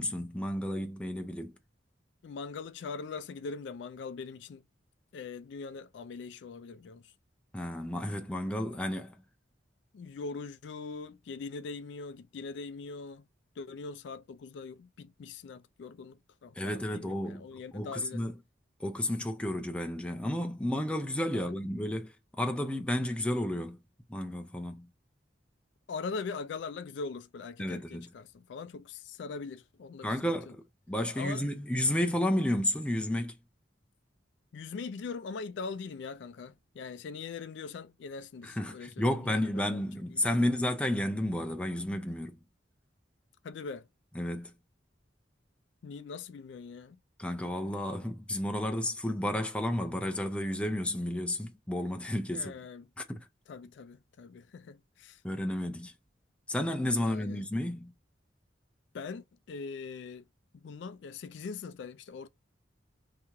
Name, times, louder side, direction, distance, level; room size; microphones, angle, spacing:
voice 1, 0.0-1.6 7.5-9.2 16.6-17.4 17.7-18.3 18.8-23.8 24.1-24.9 27.6-28.1 30.0-33.4 38.4-42.4 44.1-44.5 47.2-52.5 53.0-53.2 55.2-55.9 56.5-57.9, left 1 dB, 5° left, 0.5 m, -32 dB
voice 2, 2.2-4.6 5.1-7.1 9.9-13.2 13.6-18.3 21.3-21.5 25.9-30.4 31.2-31.5 34.5-39.3 39.5-39.7 40.1-40.4 43.4-43.9 45.8-47.0 52.3-52.9 53.5-55.2 56.9-57.5 58.9-60.2 60.5-62.3, left 4 dB, 70° left, 0.3 m, -42 dB
3.0 x 2.8 x 3.4 m
head